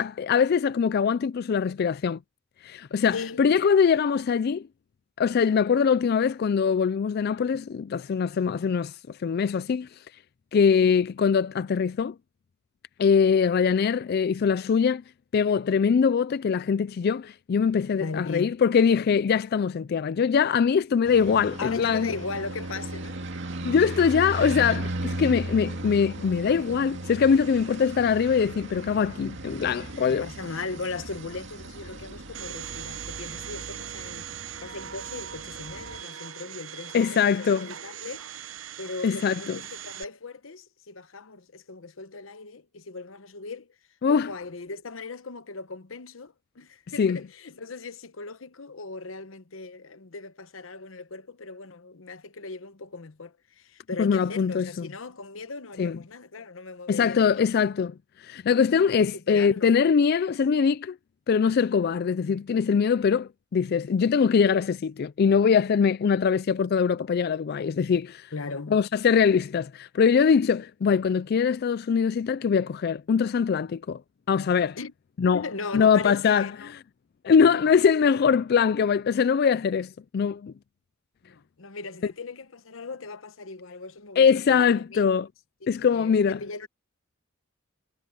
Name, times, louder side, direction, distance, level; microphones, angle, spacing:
voice 1, 0.0-2.2 2.6-4.7 5.2-9.9 10.5-12.1 13.0-15.0 15.3-22.1 23.6-30.3 36.9-37.7 39.0-39.6 44.0-44.3 47.0-47.2 54.0-54.9 55.8-56.0 56.9-57.9 58.2-61.0 61.3-68.3 68.7-74.0 74.3-74.8 75.2-75.4 75.7-76.5 77.2-80.5 84.2-85.3 85.7-86.4, left 6 dB, 50° left, 0.3 m, -22 dB
voice 2, 3.1-3.4 18.0-18.5 21.6-23.2 30.2-34.3 34.6-38.2 38.8-43.7 44.1-57.5 58.9-59.7 68.3-68.8 74.8-74.9 75.3-76.7 81.2-85.1 85.9-86.7, left 4 dB, 90° left, 1.0 m, -38 dB
sound 1, 21.1-36.0, right 1 dB, 65° right, 2.3 m, -37 dB
Domestic sounds home sounds, 32.3-40.0, right 9 dB, 80° right, 1.1 m, -40 dB
head